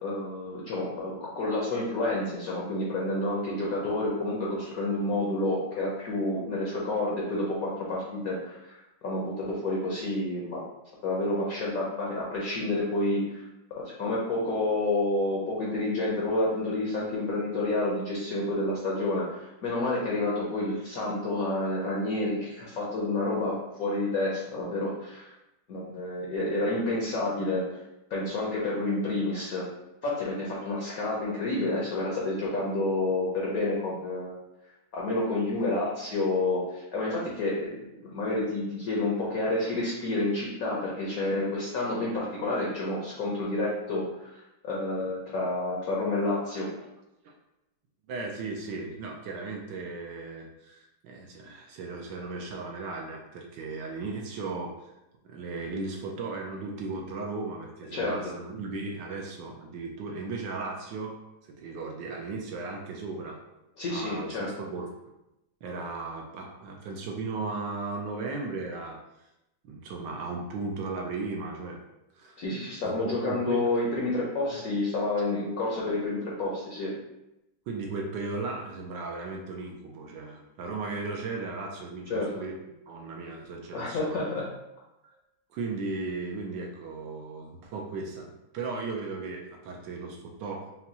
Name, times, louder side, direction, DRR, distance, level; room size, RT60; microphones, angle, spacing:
voice 1, 0.0-8.8 9.0-10.6 11.0-13.4 13.8-25.3 25.7-27.6 28.1-29.6 30.0-34.4 34.9-37.7 38.0-46.7 57.9-58.1 63.8-64.5 72.4-76.9 82.1-82.3 83.7-84.5, left 2 dB, 60° left, -4 dB, 1.0 m, -29 dB
voice 2, 48.1-54.9 55.2-61.2 61.5-63.4 63.9-64.9 65.6-69.0 69.6-71.8 72.1-72.4 72.8-73.6 77.7-82.6 82.9-84.2 85.5-90.6, right 3 dB, 70° right, 1 dB, 1.2 m, -36 dB
5.8 x 2.2 x 2.7 m, 0.92 s
omnidirectional pair, 2.2 m